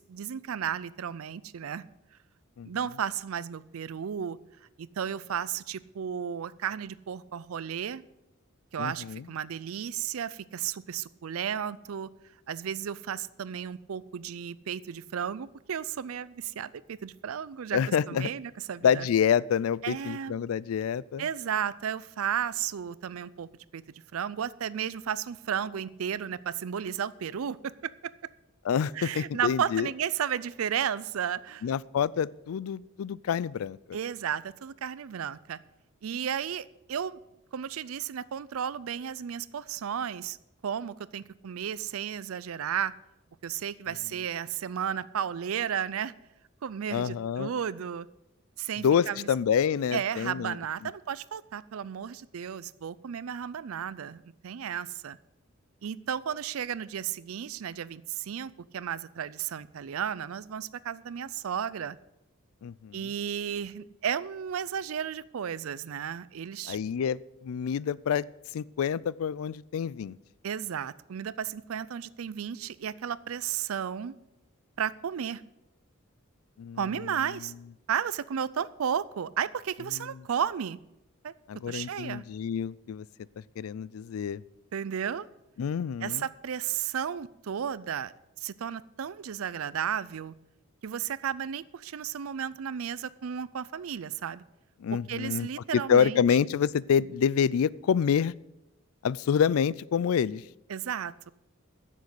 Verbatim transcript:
desencanar literalmente, né. Não Uhum. faço mais meu peru, então eu faço, tipo, a carne de porco ao rolê, que eu acho que fica Uhum. uma delícia, fica super suculento. Às vezes eu faço também um pouco de peito de frango, porque eu sou meio viciada em peito de frango, já acostumei, né, com essa Da vida dieta, né, o peito de é, frango da dieta. exato. Aí eu faço também um pouco de peito de frango, ou até mesmo faço um frango inteiro, né, pra simbolizar o peru. Hã, Na foto entendi. ninguém sabe a diferença. Na foto é tudo tudo carne branca. Exato, é tudo carne branca. E aí eu, como eu te disse, né, controlo bem as minhas porções, como que eu tenho que comer sem exagerar, porque eu sei que vai Uhum. ser a semana pauleira, né, comer de Aham. tudo, sem ficar Doces me também, né, é, tem no rabanada não pode faltar, pelo amor de Deus, vou comer minha rabanada, não tem essa. Então quando chega no dia seguinte, né, dia vinte e cinco, que é mais a tradição italiana, nós vamos pra casa da minha sogra. Uhum. E é um exagero de coisas, né, eles Aí é comida pra cinquenta pra onde tem vinte. Exato, comida pra cinquenta onde tem vinte e aquela pressão pra comer. Come mais. Hum. "Ah, você comeu tão pouco. Ai, por que que você não Hum. come?" "É, porque eu tô Agora eu cheia". entendi o que você tá querendo dizer. Entendeu? Essa Uhum. pressão toda se torna tão desagradável, que você acaba nem curtindo o seu momento na mesa com com a família, sabe. Porque eles Uhum. Porque literalmente teoricamente você te deveria comer absurdamente como eles. Exato.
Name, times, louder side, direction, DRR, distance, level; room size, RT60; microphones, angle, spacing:
voice 1, 0.0-1.8 2.6-4.4 4.8-8.0 8.7-12.1 12.5-17.8 18.1-19.1 19.8-20.4 21.2-23.8 24.1-27.9 28.9-31.7 33.9-35.6 36.0-37.2 37.5-40.4 40.6-42.9 43.4-46.1 46.6-48.1 48.6-49.3 49.9-55.2 55.8-62.0 62.9-66.8 70.4-74.1 74.8-75.4 76.8-77.5 77.9-80.8 81.2-81.3 81.7-82.2 84.7-85.3 86.0-88.1 88.4-90.3 90.8-94.4 94.9-96.2 100.7-101.3, right 8 dB, 80° right, 18 dB, 0.4 m, -33 dB
voice 2, 8.8-9.3 17.7-18.3 18.8-21.3 28.7-29.9 31.6-33.8 46.9-47.5 48.8-50.6 62.6-63.0 66.7-68.3 68.5-70.2 76.6-77.1 81.5-83.1 83.6-84.4 85.6-86.2 94.8-95.5 95.7-98.3 99.0-100.4, left 7 dB, 85° left, 22 dB, 0.4 m, -27 dB
10.5 x 7.4 x 7.8 m, 0.91 s
head